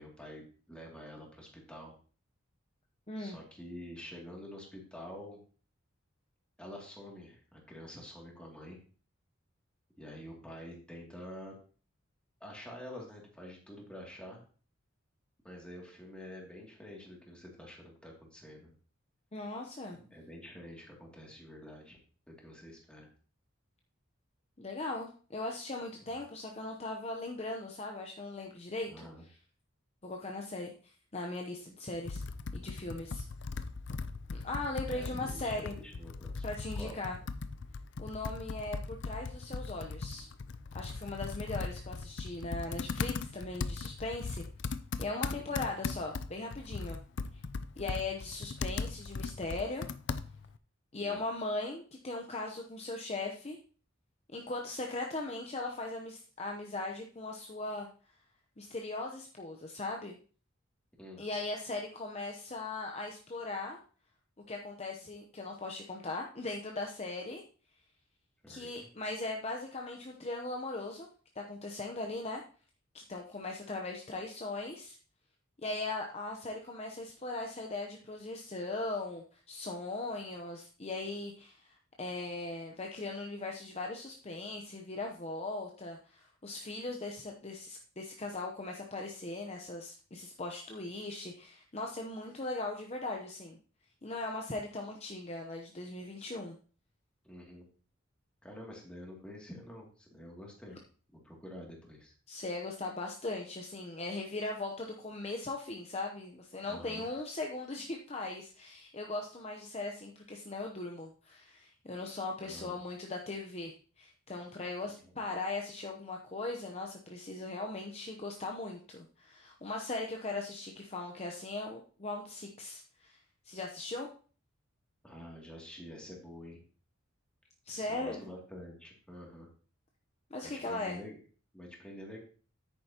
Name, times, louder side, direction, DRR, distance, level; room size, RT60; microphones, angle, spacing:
voice 1, 0.0-1.9 3.2-5.4 6.6-8.8 10.0-11.5 12.4-14.4 15.4-18.7 19.9-22.0 22.3-23.1 28.9-29.2 34.9-36.4 36.7-37.0 45.3-45.6 51.0-51.2 61.0-61.3 68.4-68.7 97.2-97.6 98.4-100.8 101.2-102.1 106.7-107.0 112.5-112.7 114.9-115.0 125.0-126.6 127.7-129.5 130.4-131.2 131.5-132.2, left 1 dB, 5° left, -2 dB, 2.5 m, -48 dB
voice 2, 3.1-3.4 19.3-20.0 24.6-29.1 30.0-32.2 32.5-33.3 34.3-35.8 36.4-37.2 38.0-40.3 40.7-44.5 45.0-47.0 47.3-47.4 47.8-49.9 50.9-53.6 54.3-57.9 58.6-60.1 61.2-63.8 64.5-67.4 68.5-71.1 71.3-72.4 72.9-75.0 75.6-93.6 94.0-96.6 102.3-123.2 123.4-124.1 127.6-128.3 130.3-131.0, left 2 dB, 30° left, 1 dB, 0.8 m, -39 dB
Computer keyboard, 32.0-50.6, left 4 dB, 60° left, 0.5 m, -39 dB
10.0 x 8.9 x 2.9 m, 0.40 s
head